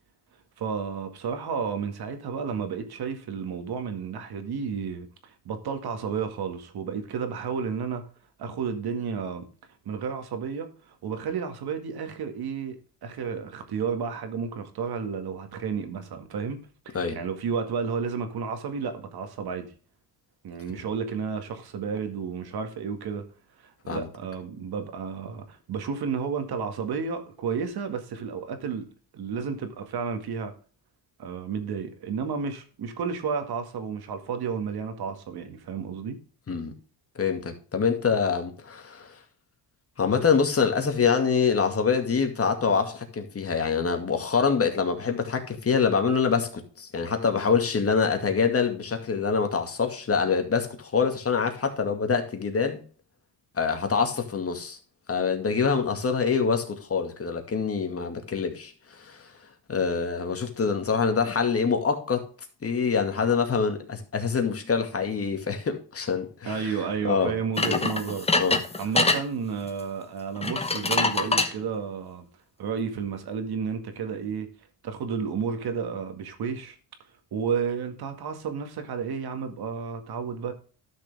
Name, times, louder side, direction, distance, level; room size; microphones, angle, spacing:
voice 1, 0.6-8.0 8.4-9.5 9.9-16.6 16.9-19.7 20.4-23.3 23.6-28.9 29.1-30.5 31.2-36.2 66.4-72.2 72.6-74.5 74.8-76.8 77.3-80.5, right 6 dB, 65° right, 2.0 m, -32 dB
voice 2, 37.2-39.2 40.0-52.8 53.6-54.8 55.1-59.3 59.7-62.2 62.6-66.7 67.0-67.3 67.6-67.9 68.3-68.6, left 5 dB, 35° left, 2.2 m, -25 dB
sound 1, 67.6-69.2 70.4-71.5, left 3 dB, 15° left, 1.1 m, -24 dB
12.0 x 6.5 x 3.4 m
cardioid pair, 100°, 41 cm